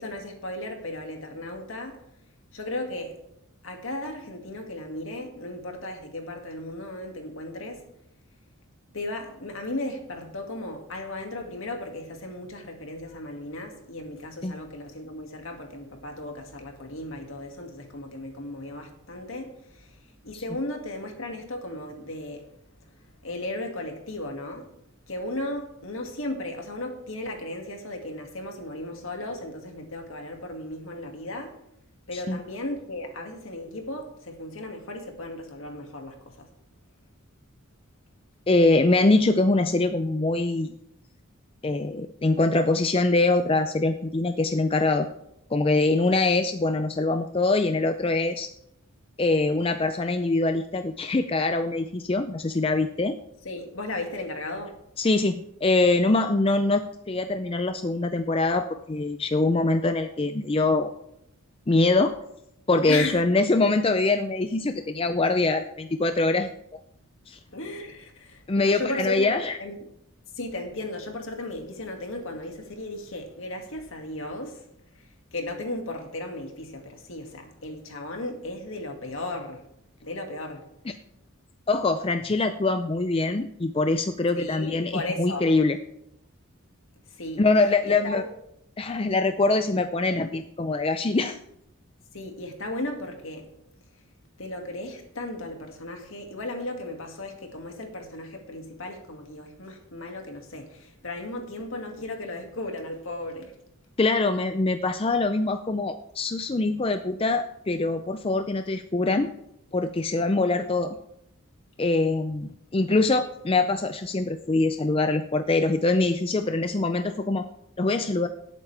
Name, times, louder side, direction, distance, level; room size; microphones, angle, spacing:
voice 1, 0.0-2.0 2.5-3.2 3.6-7.9 8.9-20.0 20.2-22.4 23.2-24.7 25.1-31.6 32.1-36.5 53.4-54.8 62.9-63.2 67.5-69.8 70.3-74.6 75.0-75.1 75.3-79.7 80.0-80.6 84.4-85.5 87.1-87.4 87.8-88.3 92.1-93.5 94.4-103.6, left 1 dB, 65° left, 2.2 m, -35 dB
voice 2, 38.5-40.7 41.6-45.1 45.5-48.5 49.2-53.2 55.0-60.9 61.7-62.1 62.7-66.5 67.3-67.4 68.5-69.6 81.7-85.8 87.4-88.2 88.8-91.4 104.0-109.3 109.7-111.0 111.8-117.4 117.8-118.3, left 2 dB, 25° left, 0.4 m, -23 dB
18.5 x 8.3 x 3.4 m
head